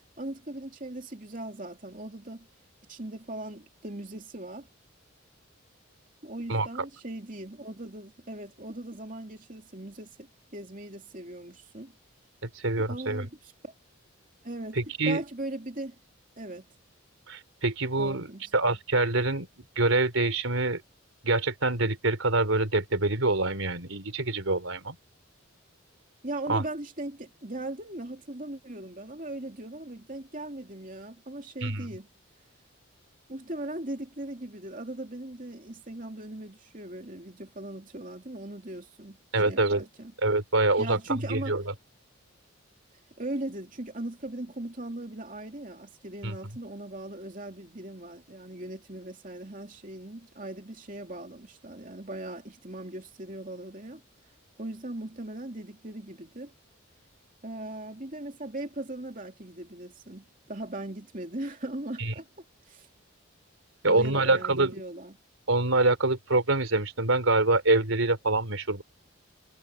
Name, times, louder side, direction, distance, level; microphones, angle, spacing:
voice 1, 0.2-2.5 2.9-4.7 6.2-11.9 12.9-13.7 14.4-16.0 16.4-16.7 18.0-18.5 26.2-32.1 33.3-40.1 40.8-41.5 43.2-54.0 54.6-56.5 57.4-62.9 63.9-65.2, right 1 dB, 40° right, 2.8 m, -39 dB
voice 2, 12.4-13.2 14.7-15.2 17.3-19.5 19.7-20.8 21.2-25.0 26.5-26.6 31.6-31.9 39.3-39.8 40.2-41.0 41.3-41.6 46.2-46.3 62.0-62.1 63.8-64.7 65.5-68.8, right 2 dB, 75° right, 3.4 m, -25 dB
head